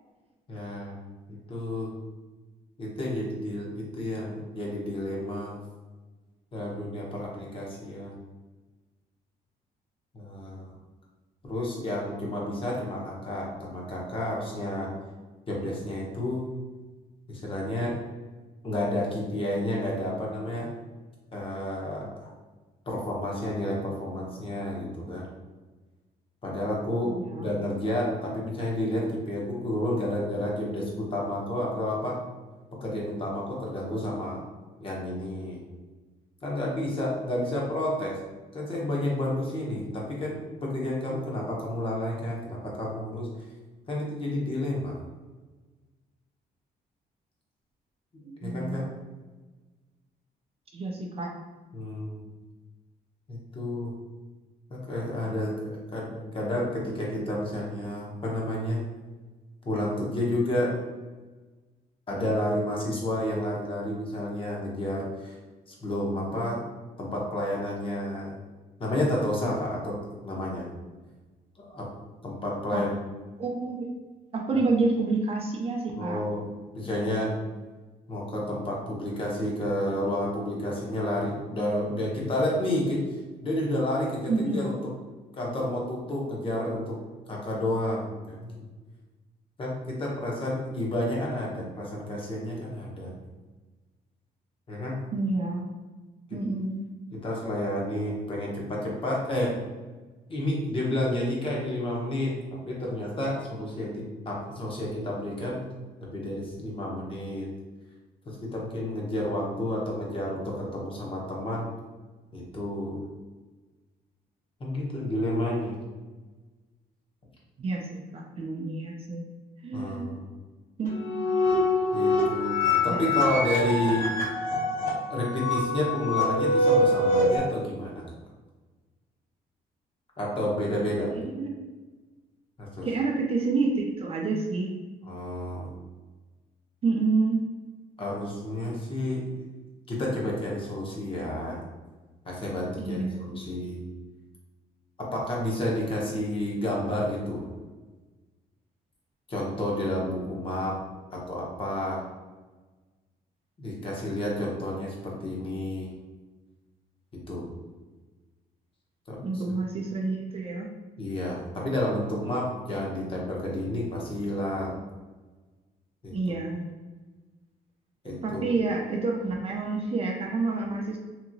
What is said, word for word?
Ya, itu itu yang jadi dil- itu yang jadi dilema dalam dunia peraplikasian. Nah, terus yang cuma bisa cuma kakak, teman kakak harusnya job desk-nya itu istilahnya nggak ada K P I-nya, nggak ada apa namanya eh performansnya, nilai performansnya gitu kan. Padahal aku udah kerja, tapi misalnya dilihat K P I aku turun gara-gara job desk utama aku atau apa pekerjaan utama aku terganggu sama yang ini. Kan nggak bisa, nggak bisa protes. Kan saya banyak bantu sini, tapi kan pekerjaan kamu kenapa kamu lalaikan, kenapa kamu urus? Kan itu jadi dilema, ya kan Kak? Iya sih Kak. Hmm, itu kan kayak ada kad- kadang ketika kita misalnya apa namanya pulang kerja juga ada lari mahasiswa yang lari-lari misalnya ngejar sebelum apa tempat pelayanannya namanya Tatosa Pak atau namanya Ap- tempat pelayan Aku, aku di bagian publikasinya sih Kak. oh misalnya mau ke tempat publikasi ke ruangan publikasinya lari udah udah kita lihat nih ke- dia sudah lari kejar-kejar Mm-mm. untuk kantor mau tutup ngejar untuk kakak doang kan kan kita perasaan ibanya kan ada perasaan kasihannya kan ada ya kan Iya. Ki- Mm-mm. kita harus layani pengen cepat-cepat eh ini dia bilang janji Kak ini lima menit tapi ternyata solusi yang kita solusi yang kita berikan lebih dari lima menit terus kita mungkin ngejar waktu atau ngejar untuk ketemu sama teman itu kan gitu dilemanya. Iya sih Kak. Emang iya sih. Hmm, itu tapi kalau dari repetisinya pengulangannya itu sama-sama aja atau gimana Kak atau beda-beda Kayaknya, kayaknya kasusnya repetisinya itu-itu aja sih. oh Mm-mm. harusnya sih kita coba cari solusi ya. Ah, saya bantu cari Iya. solusi. Apakah bisa dikasih gambar gitu? Contoh di dalam buku map atau apa? Dikasih lihat contohnya seperti ini. Itu. Tak Untuk bisa. mahasiswanya itu ya. Iya, tapi dalam bentuk map jangan ditempel ke dinding pasti hilang. Itu. Iya. Tapi Itu. ya itu namanya manusia ya. Karena ma- mahasiswa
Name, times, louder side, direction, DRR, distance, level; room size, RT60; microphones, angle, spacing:
voice 1, 0.5-1.0 1.3-1.9 2.8-5.6 6.5-8.2 10.1-10.7 11.4-14.9 15.5-16.5 17.3-17.9 18.6-20.7 21.3-22.1 22.9-25.3 26.4-32.2 32.8-34.4 34.8-35.6 36.4-38.2 38.5-43.3 43.9-45.0 48.4-48.9 51.7-52.2 53.3-53.9 54.7-58.8 59.6-60.8 62.1-65.4 65.7-66.6 67.0-68.4 68.8-70.0 70.2-70.7 71.6-71.9 72.2-72.9 76.0-76.5 76.7-77.4 78.1-84.7 85.3-87.0 87.3-88.7 89.6-93.1 94.7-95.0 97.2-99.6 100.3-105.6 106.0-107.5 108.3-111.7 112.3-113.0 114.6-115.8 119.7-120.2 121.9-122.5 122.8-124.1 125.1-128.0 130.2-131.1 132.6-132.9 135.1-135.7 138.0-139.2 139.9-141.6 142.2-143.8 145.0-147.5 149.3-150.8 151.1-152.0 153.6-155.9 157.3-157.5 159.1-159.2 161.0-164.8 166.0-166.2 168.0-168.4, left 1 dB, 35° left, -3 dB, 0.9 m, -30 dB
voice 2, 27.1-27.5 48.4-48.9 50.7-51.3 72.7-72.8 73.4-73.9 74.3-76.2 84.3-84.7 95.1-95.7 96.3-96.8 117.6-119.2 119.6-120.1 120.8-121.5 122.9-123.0 131.2-131.5 132.8-134.7 136.8-137.4 142.8-143.3 159.2-160.7 166.1-166.7 168.0-171.0, right 3 dB, 35° right, 0 dB, 0.4 m, -29 dB
sound 1, 120.8-127.4, left 2 dB, 50° left, 1.4 m, -25 dB
2.9 x 2.7 x 2.5 m, 1.3 s
cardioid pair, 130°, 17 cm